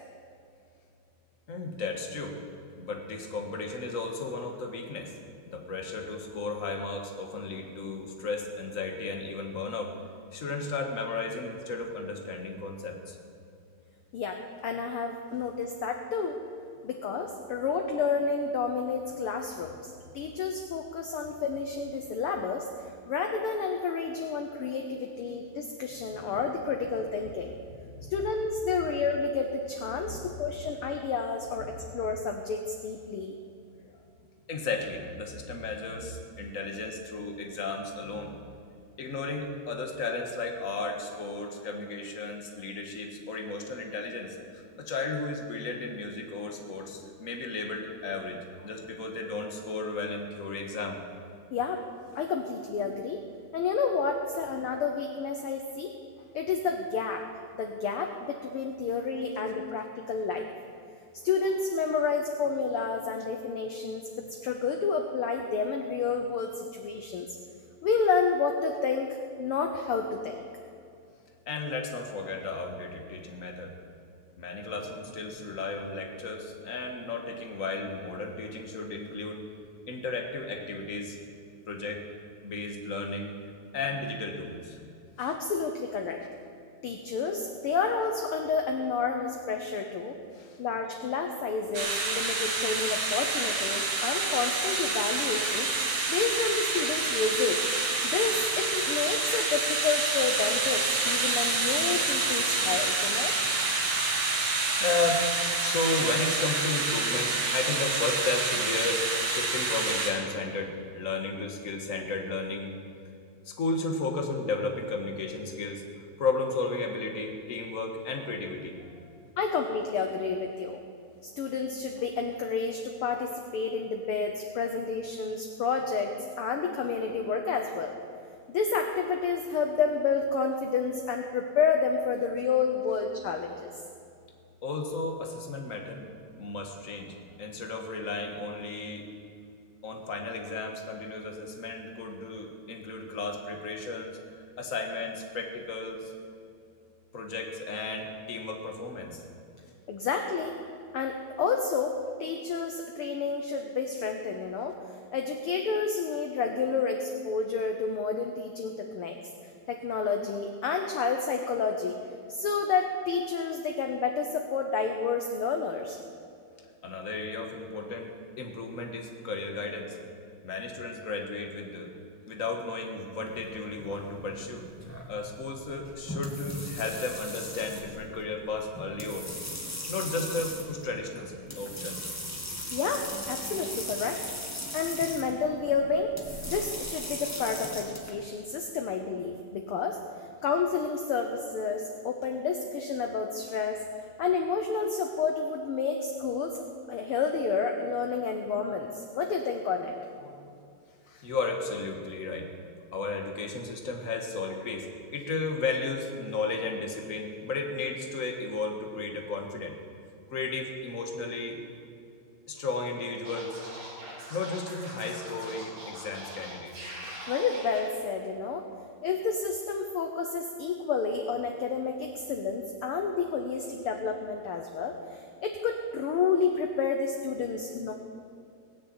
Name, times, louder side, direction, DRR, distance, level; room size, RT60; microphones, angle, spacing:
voice 1, 1.5-2.4 2.8-5.1 5.4-9.9 10.3-13.2 27.9-28.1 33.8-34.0 34.5-38.4 39.0-51.0 71.5-73.7 74.4-79.4 79.9-81.2 81.7-82.0 82.4-83.3 83.7-84.8 90.3-90.6 101.6-101.9 102.2-102.3 102.6-102.7 103.1-103.3 104.5-105.2 105.6-112.7 113.4-115.8 116.2-119.1 134.6-136.1 136.4-139.1 139.8-144.2 144.6-146.1 147.1-149.2 166.8-168.1 168.4-170.0 170.4-171.9 172.3-174.6 175.1-179.3 179.9-182.1 200.2-200.6 201.1-202.5 202.9-204.9 205.1-209.7 210.3-211.6 212.5-213.6 214.3-216.9, left 3 dB, 35° left, 2 dB, 1.5 m, -34 dB
voice 2, 14.6-16.4 16.8-19.7 20.1-27.5 28.1-33.3 51.5-51.8 52.1-53.2 53.5-55.9 56.3-57.2 57.6-60.4 61.2-67.3 67.8-70.4 85.2-86.2 86.8-90.2 90.6-97.6 98.0-103.3 119.4-120.8 121.2-126.1 126.4-127.9 128.5-133.7 149.9-150.6 150.9-154.7 155.1-159.2 159.7-162.0 162.3-166.0 179.7-179.8 182.7-184.2 184.7-186.1 186.5-190.0 190.4-193.8 194.2-196.6 196.9-199.9 217.3-218.6 219.0-227.9, left 5 dB, 65° left, 4 dB, 1.4 m, -30 dB
sound 1, 91.7-110.1, right 3 dB, 55° right, 2.9 m, -28 dB
sound 2, 173.3-188.1, left 1 dB, 10° left, 1.2 m, -39 dB
Scratching (performance technique), 213.2-217.8, right 1 dB, 75° right, 5.4 m, -42 dB
20.0 x 6.8 x 8.7 m, 2.5 s
omnidirectional pair, 3.4 m